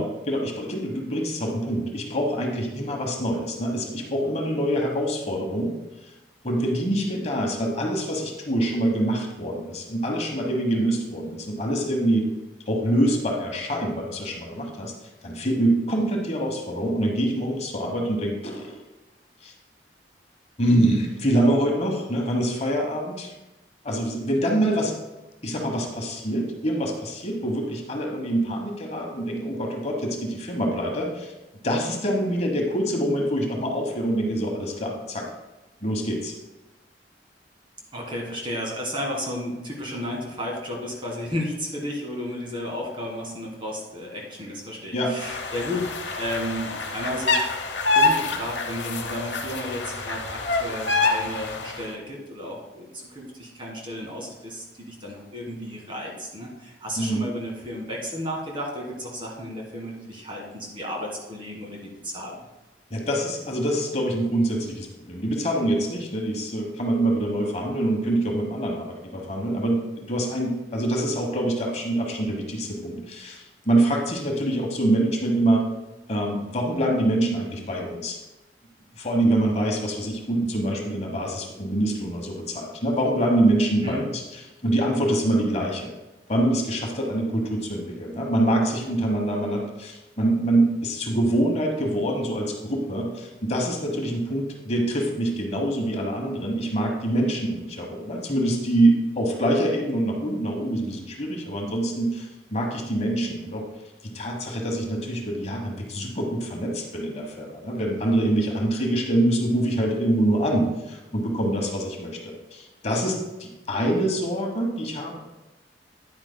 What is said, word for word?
Genau, ich, du bringst es auf den Punkt. Ich brauche eigentlich immer was Neues. Ne? Ich brauche immer eine neue Herausforderung. Und wenn die nicht mehr da ist, weil alles, was ich tue, schon mal gemacht worden ist und alles schon mal irgendwie gelöst worden ist und alles irgendwie auch lösbar erscheint, weil du es ja schon mal gemacht hast, dann fehlt mir komplett die Herausforderung. Und dann gehe ich morgens zur Arbeit und denke, hm, wie lange heute noch? Ne? Wann ist Feierabend? Also wenn dann mal was, ich sag mal, was passiert, irgendwas passiert, wo wirklich alle irgendwie in Panik geraten und denken, oh Gott, oh Gott, jetzt geht die Firma pleite, das ist dann wieder der kurze Moment, wo ich nochmal aufhöre und denke, so, alles klar, zack. Los geht's. Okay, verstehe. Also es ist einfach so ein typischer nine to five Job, ist quasi nichts für dich, wo du immer dieselbe Aufgabe machst und du brauchst äh, Action, das verstehe ich. Ja. Ja gut, ähm, einmal so umgefragt, wenn es in deiner Firma jetzt gerade aktuell keine Stelle gibt oder auch zukünftig keine Stelle in Aussicht ist, die dich dann irgendwie reizt. Ne? Hast du mhm. schon mal über einen Firmenwechsel nachgedacht oder gibt es auch Sachen in der Firma, die dich halten, so wie Arbeitskollegen oder die Bezahlung? Ja, das ist, also das ist, glaube ich, ein grundsätzliches Problem. Die Bezahlung jetzt nicht, ne? Die ist, kann man immer wieder neu verhandeln und könnte ich auch mit einem anderen Arbeitgeber verhandeln. Aber du hast ein, also das ist auch, glaube ich, der Abstand, Abstand der wichtigste Punkt. Man fragt sich natürlich auch so im Management immer, ähm, warum bleiben die Menschen eigentlich bei uns? Vor allem, wenn man weiß, was weiß ich, unten zum Beispiel in der Basis für einen Mindestlohn oder so bezahlt. Ne? Warum bleiben die Menschen bei uns? Und die Antwort ist immer die gleiche, weil man es geschafft hat, eine Kultur zu entwickeln. Ne? Man mag sich untereinander, man hat Man, man ist zur Gewohnheit geworden, so als Gruppe. Und das ist natürlich ein Punkt, der trifft mich genauso wie alle anderen. Ich mag die Menschen um mich herum. Ne? Zumindest die auf gleicher Ebene und nach unten. Nach oben ist ein bisschen schwierig, aber ansonsten mag ich die Menschen. Und auch die Tatsache, dass ich natürlich über die Jahre hinweg super gut vernetzt bin in der Firma. Ne? Wenn andere irgendwelche Anträge stellen müssen, rufe ich halt irgendwo nur an und bekomme das, was ich möchte. Das ist die eine Sorge, die ich habe.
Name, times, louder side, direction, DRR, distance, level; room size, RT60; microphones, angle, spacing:
voice 1, 0.0-5.7 6.4-12.3 12.7-14.9 15.2-18.8 19.4-19.5 20.6-23.3 23.8-25.0 25.4-31.3 31.6-35.3 35.8-36.3 44.9-45.2 57.0-57.3 62.9-75.6 76.1-78.2 79.0-85.9 86.3-103.7 104.0-115.2, right 1 dB, 40° left, 1 dB, 1.1 m, -25 dB
voice 2, 37.9-47.4 47.9-62.4 83.8-84.0, equal, 30° right, -1 dB, 1.7 m, -33 dB
sound 1, 45.2-51.8, left 3 dB, 85° left, 0.9 m, -26 dB
9.9 x 8.8 x 2.2 m, 1.0 s
head